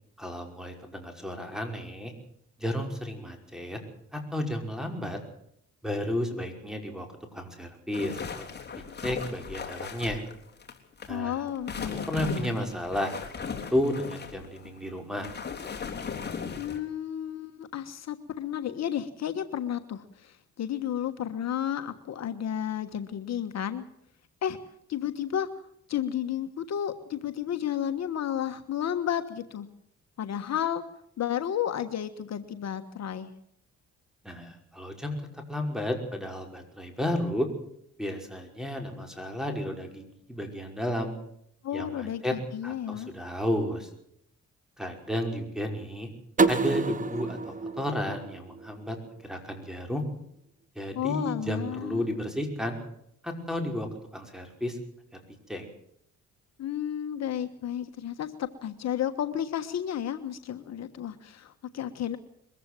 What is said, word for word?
Kalau mulai terdengar suara aneh, jarum sering macet, atau jam lambat, baru sebaiknya dibawa ke tukang servis untuk dicek bagian dalamnya. Nah, Oh, kamu pernah punya masalah tertentu dengan jam dinding di rumah? mmm, asa pernah deh, iya deh kayaknya pernah tuh. Jadi dulu pernah aku ada jam dinding kan, eh tiba-tiba jam dindingku tuh tiba-tiba jalannya malah melambat gitu. Padahal baru aja itu ganti baterai. Nah, kalau jam tetap lambat padahal baterai baru, biasanya ada masalah di roda gigi bagian dalam Oh, yang roda macet giginya atau ya? sudah haus. Kadang juga nih, ada debu atau kotoran yang menghambat pergerakan jarum, jadi Oh jam perlu alah. dibersihkan atau dibawa ke tukang servis agar dicek. Hmm, baik baik, ternyata tetap aja ada komplikasinya ya meski udah tua. Oke oke.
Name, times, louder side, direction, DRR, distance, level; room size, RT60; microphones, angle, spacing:
voice 1, 0.2-2.1 2.6-3.8 4.1-5.2 5.8-7.1 7.3-8.5 9.0-10.2 11.1-11.4 11.8-13.1 13.4-15.3 34.2-37.5 38.0-41.1 41.7-42.3 42.6-43.9 44.8-46.1 46.5-49.0 49.2-50.0 50.8-52.8 53.2-53.9 54.1-54.8 55.5-55.7, left 1 dB, ahead, 4 dB, 5.5 m, -32 dB
sound 1, 7.9-11.1 11.5-16.8, left 6 dB, 35° left, 3.5 m, -38 dB
voice 2, 11.1-12.6 16.6-23.8 24.4-24.6 24.9-25.5 25.9-29.7 30.2-30.8 31.2-33.3 41.6-43.1 50.9-52.1 56.6-62.2, left 10 dB, 60° left, 8 dB, 1.4 m, -32 dB
sound 2, 46.4-49.2, right 4 dB, 25° right, 1.0 m, -28 dB
22.5 x 15.0 x 7.7 m, 0.72 s
cardioid pair, 90°, 30 cm